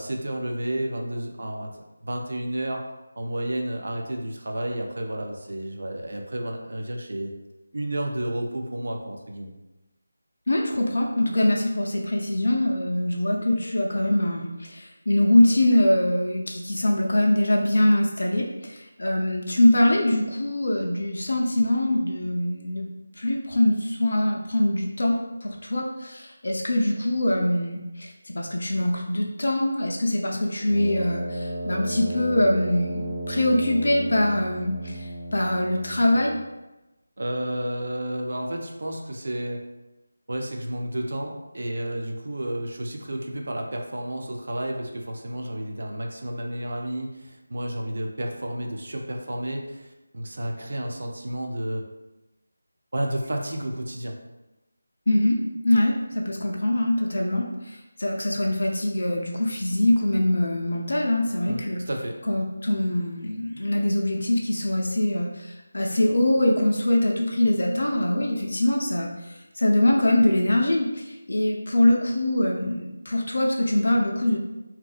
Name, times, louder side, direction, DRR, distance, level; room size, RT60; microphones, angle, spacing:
voice 1, 0.0-1.7 2.0-2.9 3.2-7.3 7.7-9.5 37.2-39.6 40.3-51.9 52.9-54.2 61.5-62.2, right 1 dB, 65° right, 2 dB, 0.4 m, -31 dB
voice 2, 10.5-22.9 23.2-36.3 55.1-55.4 55.6-61.8 62.3-74.4, left 1 dB, 65° left, 0 dB, 0.4 m, -23 dB
Brass instrument, 30.7-36.5, right 1 dB, 35° right, 1.0 m, -34 dB
2.5 x 2.1 x 2.3 m, 1.0 s
figure-of-eight pair, 170°, 0 cm